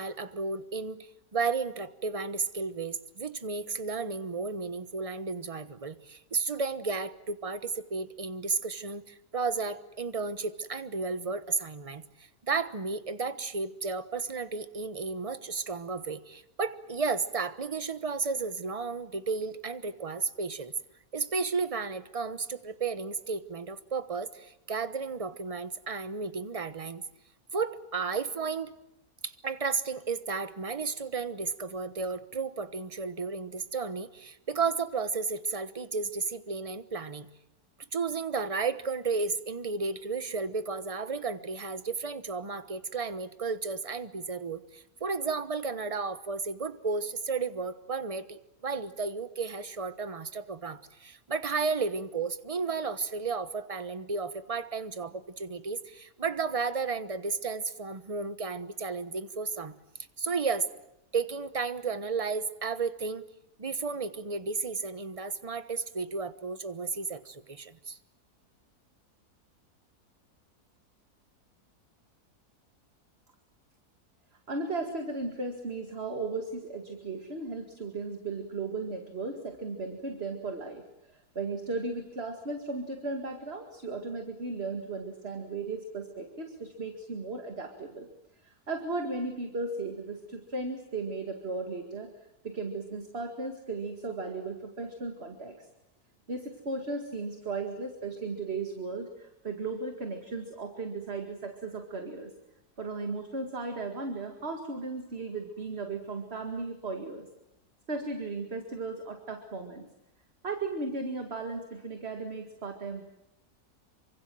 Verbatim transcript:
abroad in very interactive and skilled ways, which makes learning more meaningful and enjoyable. Students get to participate in discussion, project, internships, and real-world assignments that may, that shape their personality in a much stronger way. But yes, the application process is long, detailed, and requires patience, especially when it comes to preparing statement of purpose, gathering documents, and meeting deadlines. What I find interesting is that many students discover their true potential during this journey because the process itself teaches discipline and planning. Choosing the right country is indeed crucial because every country has different job markets, climate, cultures, and visa rules. For example, Canada offers a good post study work permit while the U K has shorter master programs but higher living costs. Meanwhile, Australia offers plenty of part-time job opportunities, but the weather and the distance from home can be challenging for some. So yes, taking time to analyze everything before making a decision in the smartest way to approach overseas educations. Another aspect that interests me is how overseas education helps students build global networks that can benefit them for life. When you study with classmates from different backgrounds, you automatically learn to understand various perspectives, which makes you more adaptable. I've heard many people say that the stu- friends they made abroad later became business partners, colleagues, or valuable professional contacts. This exposure seems priceless, especially in today's world where global connections often decide the success of careers. But on the emotional side, I wonder how students deal with being away from family for years, especially during festivals or tough moments. I think maintaining a balance between academics, part time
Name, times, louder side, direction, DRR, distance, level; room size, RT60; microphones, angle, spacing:
voice 1, 0.0-12.0 12.4-20.7 21.1-27.0 27.5-28.7 29.2-37.3 37.9-59.7 60.2-60.7 61.1-63.2 63.6-68.0, right 4 dB, 25° right, 12 dB, 1.0 m, -33 dB
voice 2, 74.5-88.1 88.4-92.1 92.4-95.7 96.3-102.3 102.8-107.3 107.9-109.9 110.4-113.0, right 3 dB, 40° right, 4 dB, 2.3 m, -36 dB
27.5 x 24.5 x 7.7 m, 0.85 s
omnidirectional pair, 1.6 m